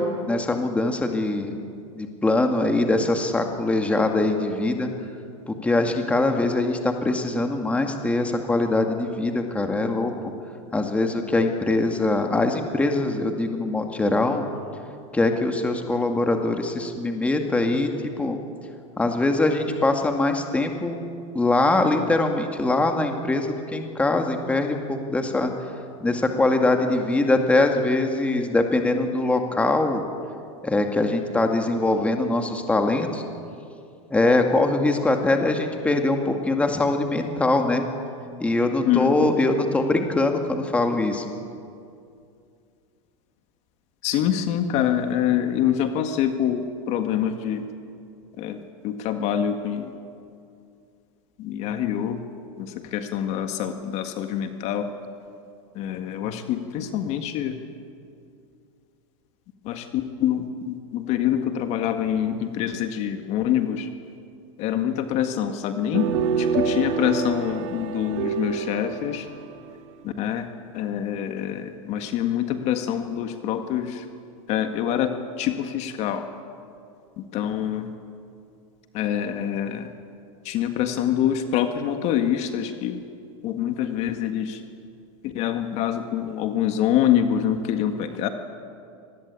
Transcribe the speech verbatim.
nessa mudança de, de plano aí, dessa sacolejada aí de vida, porque acho que cada vez a gente está precisando mais ter essa qualidade de vida, cara, é louco. Às vezes o que a empresa, as empresas, eu digo no modo geral, quer que os seus colaboradores se submetam aí, tipo, às vezes a gente passa mais tempo lá, literalmente lá na empresa do que em casa, e perde um pouco dessa, dessa qualidade de vida, até às vezes, dependendo do local é, que a gente está desenvolvendo nossos talentos, é, corre o risco até de a gente perder um pouquinho da saúde mental, né? E eu não tô, eu não tô brincando quando falo isso. Sim, sim, cara. É, eu já passei por problemas de... É, o trabalho me, me arriou nessa questão da saúde, da saúde mental. É, eu acho que principalmente... Acho que no, no período que eu trabalhava em empresa de ônibus, era muita pressão, sabe? Nem, tipo, tinha pressão dos meus chefes, né? É, mas tinha muita pressão dos próprios... É, eu era tipo fiscal, então é, tinha pressão dos próprios motoristas, que por muitas vezes eles criavam caso com alguns ônibus, não queriam pegar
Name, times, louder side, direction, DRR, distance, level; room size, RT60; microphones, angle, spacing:
voice 1, 0.0-1.5 1.9-4.9 5.5-10.1 10.7-14.4 15.1-17.9 18.2-18.4 19.0-21.0 21.3-25.5 26.0-30.0 30.6-33.2 34.1-37.9 38.4-41.3, left 2 dB, 10° left, 4 dB, 2.2 m, -22 dB
voice 2, 38.8-39.3 44.0-47.6 48.4-49.9 51.4-52.2 52.6-54.9 55.8-57.6 59.6-63.9 64.6-66.1 66.4-69.3 70.0-70.5 70.7-74.0 74.5-76.2 77.2-77.9 78.9-79.9 80.5-83.0 83.4-84.6 85.2-88.3, left 10 dB, 40° left, 7 dB, 1.9 m, -25 dB
sound 1, 65.9-69.7, right 6 dB, 70° right, 1.8 m, -27 dB
25.0 x 20.5 x 8.5 m, 2.4 s
supercardioid pair, 140°, 16 cm